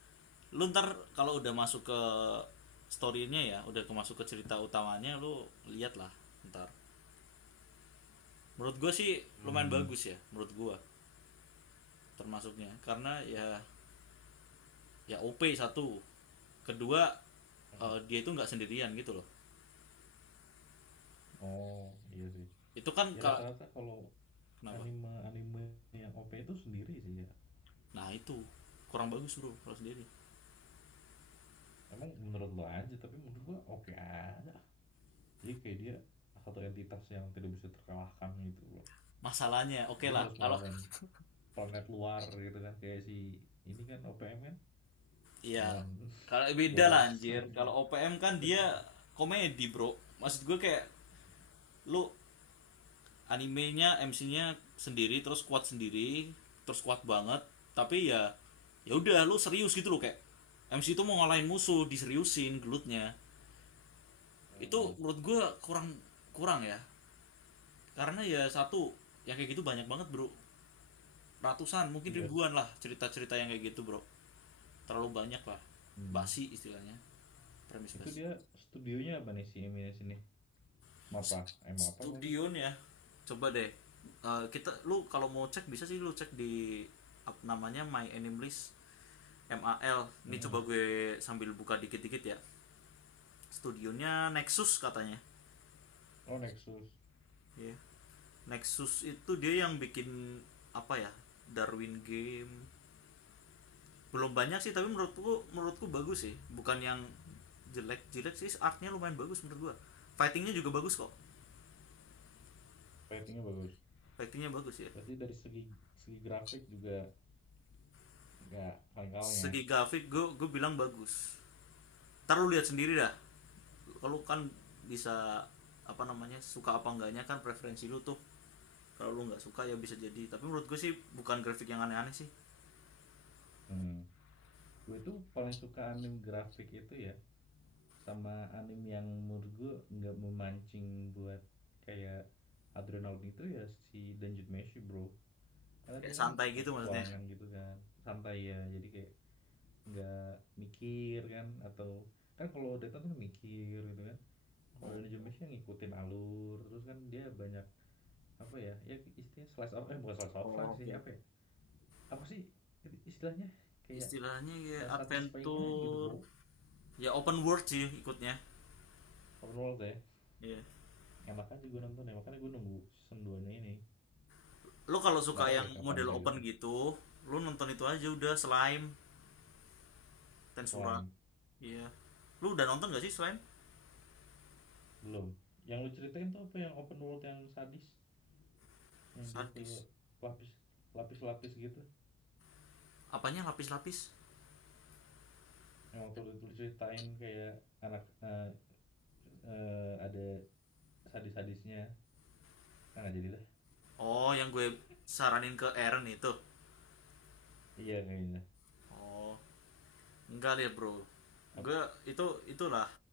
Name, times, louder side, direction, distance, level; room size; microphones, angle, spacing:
voice 1, 0.5-2.5 3.0-6.1 6.5-6.7 8.6-10.8 12.2-13.6 15.1-16.0 16.7-17.2 17.8-19.2 22.9-23.4 24.6-24.8 27.9-28.5 28.9-30.0 39.2-40.6 45.4-45.8 46.3-48.9 49.2-50.9 51.9-52.1 53.3-56.3 56.7-57.4 57.8-58.3 58.9-60.2 60.7-63.2 64.7-66.0 66.3-66.8 68.0-68.9 69.3-70.3 71.4-74.0 74.9-75.6 76.1-77.0 77.7-77.9 81.2-81.3 81.8-82.8 83.3-83.7 84.2-86.9 87.3-88.7 89.5-92.4 93.6-95.2 97.6-97.8 98.5-100.4 100.7-101.2 101.5-102.7 104.1-107.4 107.7-109.8 110.2-111.1 114.2-114.9 119.2-121.3 122.3-123.2 124.0-124.5 124.8-125.5 125.9-128.2 129.0-132.3 146.0-147.1 154.8-155.3 160.4-161.0 164.0-166.2 167.0-168.4 170.4-170.6 174.9-179.0 180.6-181.0 181.6-181.9 182.4-183.4 189.3-189.8 193.1-194.1 204.0-204.8 205.1-206.4 208.9-209.4 210.3-211.1 211.5-212.9, left 7 dB, 85° left, 0.4 m, -36 dB
voice 2, 9.4-9.9 17.7-17.9 21.4-22.5 23.1-24.1 24.7-27.3 31.9-34.7 35.4-36.1 36.3-38.9 40.0-40.9 41.6-44.6 45.5-46.3 46.7-47.0 47.3-47.7 64.5-65.0 72.1-72.3 76.0-76.3 77.9-80.3 81.1-82.5 90.3-90.6 96.3-97.0 113.1-113.8 114.9-117.1 118.4-119.6 133.7-134.1 134.9-137.2 138.1-141.4 141.9-142.3 142.7-145.1 145.9-149.1 149.9-152.1 152.4-154.3 154.8-157.7 158.4-161.2 162.1-162.5 162.8-164.2 164.8-166.3 169.4-170.2 171.2-173.8 175.3-176.3 180.7-181.1 185.0-185.4 185.6-187.9 189.1-189.9 190.2-190.6 190.9-191.9 195.9-198.6 199.2-200.5 201.1-202.0 202.9-203.5 207.8-208.5 211.5-211.7, left 1 dB, 30° left, 0.9 m, -46 dB
4.0 x 2.3 x 3.6 m
head